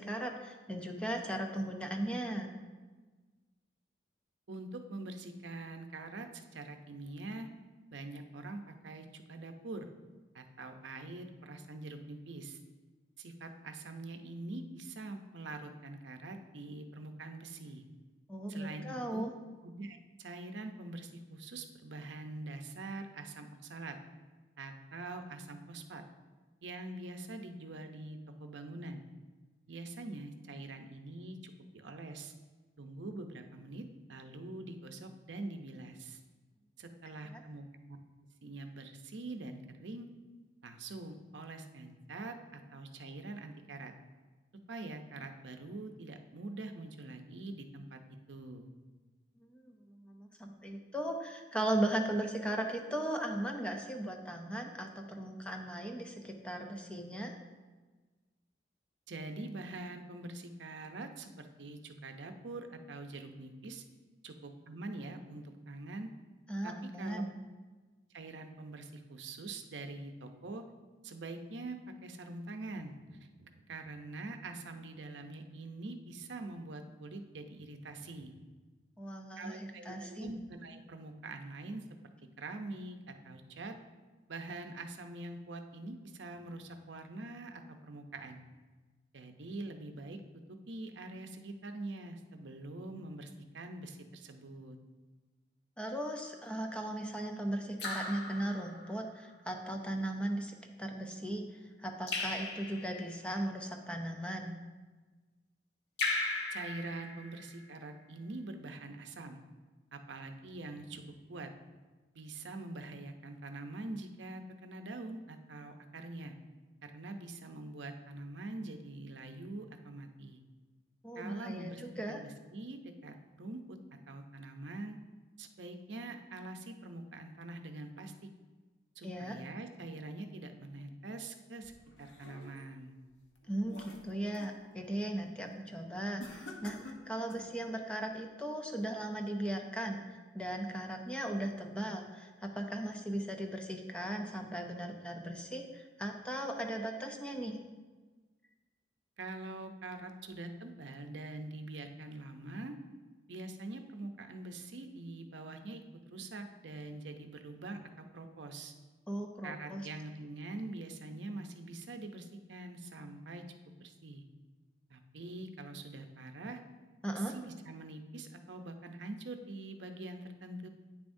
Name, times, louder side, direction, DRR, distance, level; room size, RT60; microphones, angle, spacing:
voice 1, 0.0-2.5 18.3-19.3 37.2-37.4 49.4-57.4 66.5-67.3 79.0-80.3 95.8-104.5 121.0-122.2 129.0-129.4 133.5-147.6 159.1-159.9 167.0-167.3, right 1 dB, 5° left, 2 dB, 0.6 m, -37 dB
voice 2, 4.5-7.5 7.9-9.9 10.3-12.6 13.2-17.8 18.5-19.2 19.6-24.0 24.6-26.0 26.6-29.0 29.7-32.3 32.8-36.2 36.8-38.0 38.4-40.1 40.6-43.9 44.7-48.0 48.3-48.7 59.1-63.8 64.2-66.1 66.6-67.2 68.1-70.6 71.0-78.4 79.4-81.8 82.4-83.8 84.3-88.4 89.1-90.2 90.7-94.8 106.5-109.4 109.9-111.5 112.1-116.4 116.8-120.4 121.1-123.8 124.1-125.0 125.4-128.1 129.0-132.9 149.2-152.8 153.3-155.8 156.1-158.7 159.4-164.2 164.9-166.6 167.1-170.7, right 2 dB, 70° right, 6 dB, 0.6 m, -44 dB
Raindrop / Drip, 96.0-96.5 97.8-99.1 102.1-103.2 106.0-107.7, left 2 dB, 65° left, 1.2 m, -38 dB
sound 1, 131.6-132.8 133.3-134.6 135.0-135.3 136.2-137.6, left 2 dB, 80° left, 0.9 m, -50 dB
9.0 x 6.9 x 2.6 m, 1.3 s
head